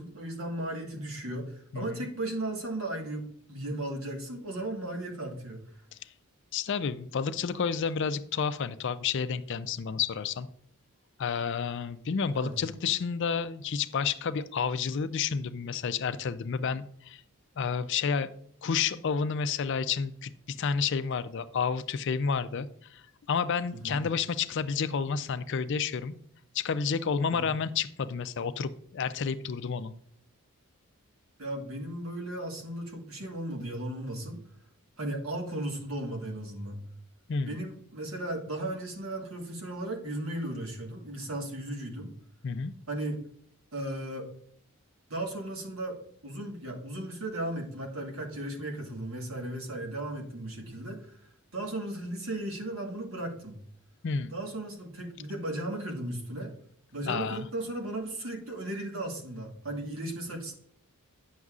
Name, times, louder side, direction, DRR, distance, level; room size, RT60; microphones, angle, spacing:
voice 1, 0.0-5.6 12.4-12.6 23.7-24.0 27.3-27.5 31.4-34.4 35.0-36.8 37.4-42.1 42.9-43.2 43.7-44.3 45.1-51.1 51.5-53.6 54.3-56.5 56.9-60.6, right 1 dB, 65° right, 2 dB, 1.5 m, -36 dB
voice 2, 1.7-2.0 6.5-10.5 11.2-17.2 17.6-18.3 18.6-23.0 23.3-26.1 26.5-29.9 37.3-37.6 42.4-42.7 54.0-54.3 57.1-57.5, left 6 dB, 55° left, 13 dB, 0.4 m, -30 dB
9.4 x 6.3 x 2.4 m, 0.63 s
head